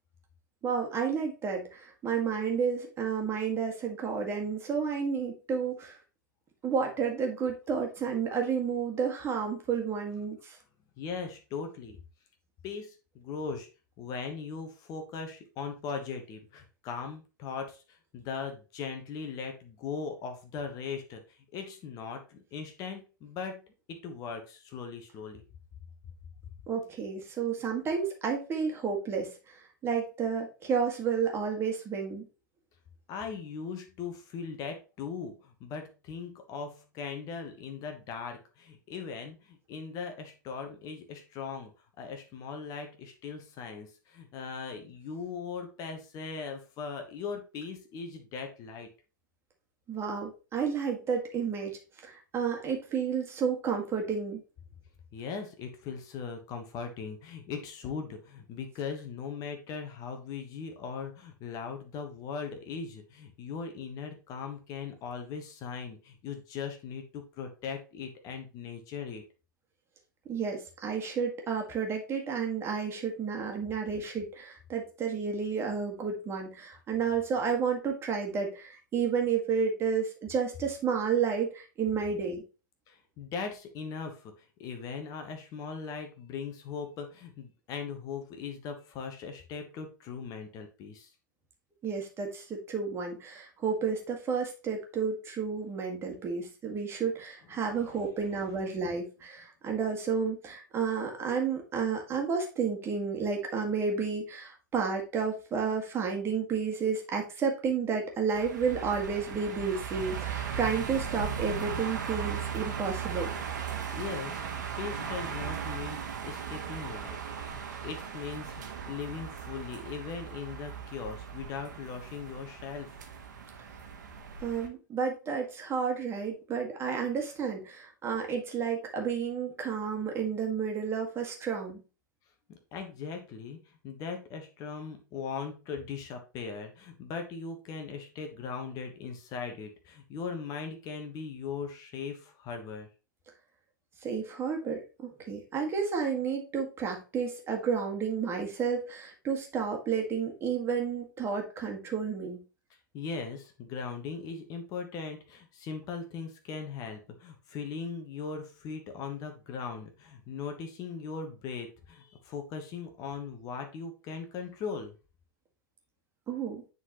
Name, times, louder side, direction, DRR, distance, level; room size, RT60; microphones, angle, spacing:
voice 1, 0.6-6.0 6.6-10.6 26.7-32.3 49.9-54.4 70.3-82.4 91.8-113.3 124.4-131.8 144.0-152.4 166.3-166.6, right 6 dB, 25° right, 2 dB, 1.8 m, -31 dB
voice 2, 11.0-12.0 12.6-13.7 14.0-23.6 23.9-25.4 33.1-41.7 42.0-48.9 55.1-69.2 82.9-91.1 97.7-98.0 113.9-114.4 114.8-123.0 132.5-142.9 152.9-164.9, left 5 dB, 35° left, 5 dB, 1.1 m, -39 dB
sound 1, 108.3-124.7, right 7 dB, 65° right, 1.3 m, -37 dB
9.6 x 4.0 x 3.0 m, 0.33 s
figure-of-eight pair, 95°, 11 cm